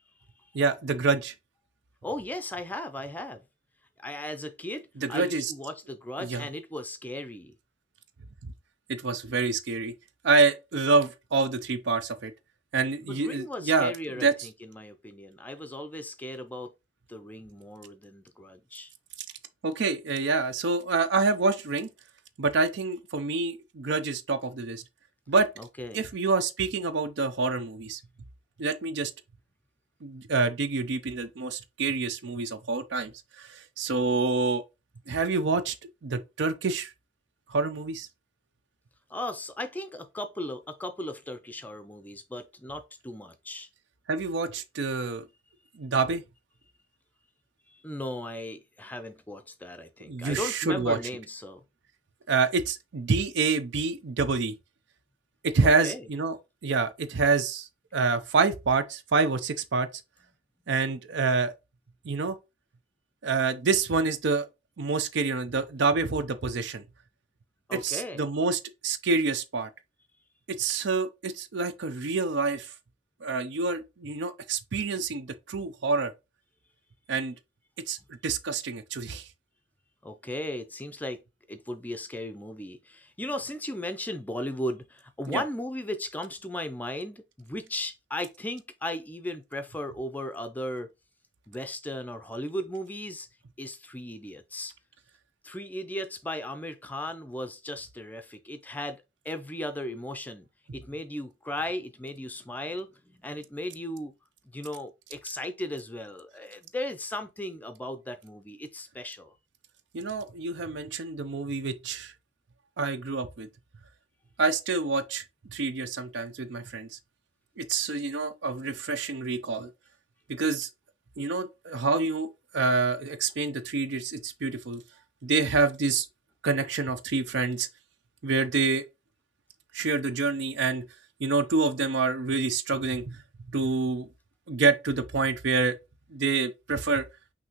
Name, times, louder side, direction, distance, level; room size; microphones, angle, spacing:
voice 1, 0.5-1.3 5.0-5.5 6.2-6.5 8.9-9.9 10.2-12.3 12.7-14.3 19.6-21.9 22.4-24.8 25.3-25.5 25.9-28.0 28.6-29.1 30.0-33.1 33.4-34.6 35.1-35.7 36.0-36.9 37.5-38.1 44.1-45.3 45.7-46.2 50.1-51.0 52.3-54.5 55.4-56.4 56.6-59.9 60.7-61.5 62.0-62.4 63.2-64.5 64.8-66.8 67.7-69.7 70.5-72.7 73.2-76.1 77.1-77.4 77.9-79.3 85.3-85.4 109.9-112.1 112.8-113.5 114.4-115.2 115.5-117.0 117.6-119.7 120.3-120.7 121.2-122.3 122.5-124.8 125.2-126.1 126.4-127.7 128.2-128.8 129.7-130.8 131.2-133.2 133.5-134.1 134.5-135.8 136.1-137.0, right 4 dB, 80° right, 0.5 m, -27 dB
voice 2, 2.0-3.4 4.0-7.5 13.0-16.7 17.1-18.9 25.6-26.1 39.1-43.7 47.7-51.6 55.6-56.1 67.7-68.2 80.0-81.2 81.5-90.9 91.5-93.3 93.6-94.7 95.4-104.1 104.5-109.3, left 1 dB, 10° left, 0.4 m, -36 dB
5.8 x 2.7 x 2.9 m
head